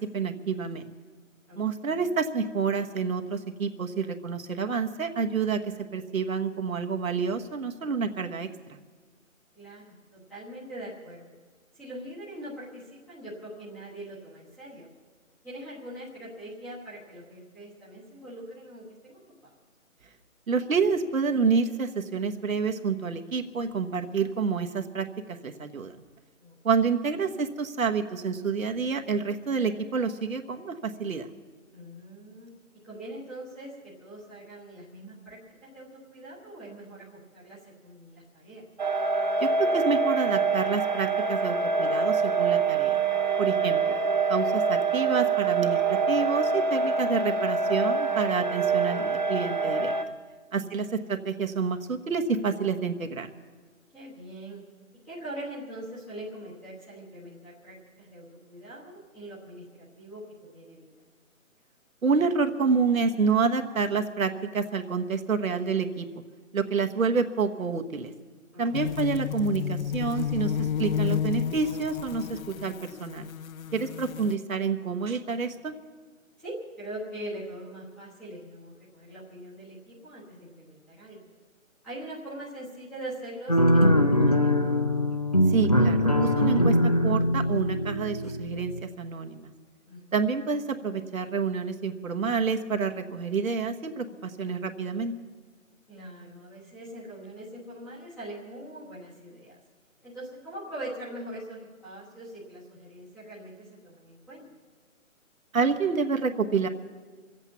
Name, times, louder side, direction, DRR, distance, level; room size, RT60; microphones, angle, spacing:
voice 1, 0.1-0.9 1.6-8.8 20.5-25.9 26.6-31.3 39.4-43.0 43.4-44.0 44.3-49.9 50.5-53.3 62.0-66.1 66.5-68.1 68.6-73.3 73.7-75.7 85.5-88.7 89.0-89.5 90.1-95.1 105.5-106.7, right 5 dB, 75° right, 6 dB, 1.2 m, -28 dB
voice 2, 9.5-11.4 11.7-14.9 15.4-19.6 26.4-26.6 31.7-32.5 32.8-38.6 50.6-50.7 53.9-54.6 55.0-60.9 68.5-68.6 73.8-73.9 76.4-81.2 81.8-84.6 89.9-90.0 95.9-99.5 100.0-104.4, right 1 dB, ahead, -9 dB, 1.1 m, -42 dB
sound 1, 38.8-50.0, right 4 dB, 35° right, 0.8 m, -25 dB
sound 2, 68.7-74.4, left 8 dB, 80° left, 0.6 m, -31 dB
sound 3, 83.5-88.8, left 1 dB, 30° left, 0.4 m, -22 dB
24.5 x 8.2 x 7.1 m, 1.5 s
hypercardioid pair, 165°, 41 cm